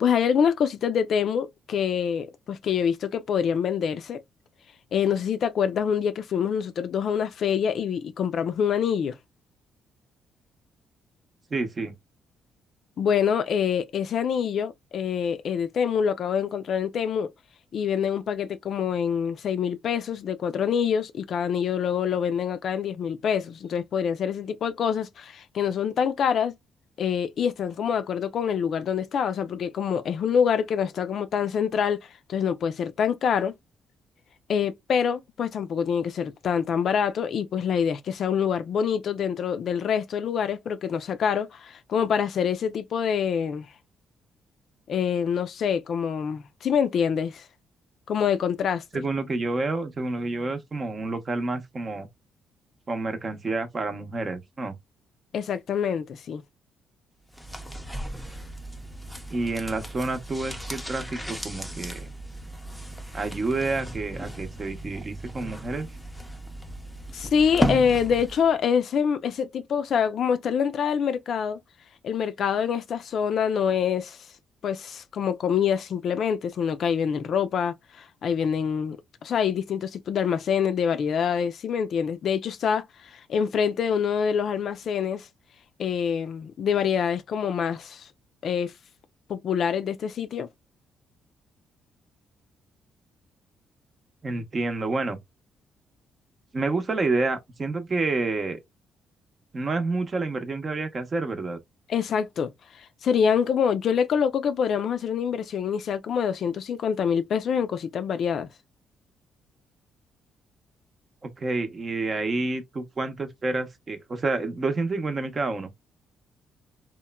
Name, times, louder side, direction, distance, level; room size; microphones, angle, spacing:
voice 1, 0.0-4.2 4.9-9.1 13.0-17.3 17.7-26.5 27.0-32.0 32.3-33.5 34.5-43.7 44.9-47.5 48.1-48.8 55.3-56.4 67.1-71.6 72.0-74.2 74.6-79.0 79.2-85.3 85.8-88.1 88.4-88.7 89.3-90.5 101.9-102.5 102.8-108.5, left 7 dB, 65° left, 0.4 m, -25 dB
voice 2, 11.5-11.9 48.9-52.1 52.9-54.8 59.3-62.1 63.1-65.9 94.2-95.2 96.5-98.6 99.5-101.6 111.4-115.7, right 3 dB, 35° right, 0.7 m, -29 dB
sound 1, 57.3-68.5 68.8-68.9, equal, 5° left, 0.5 m, -35 dB
3.0 x 2.1 x 2.2 m
cardioid pair, 90°, 0 cm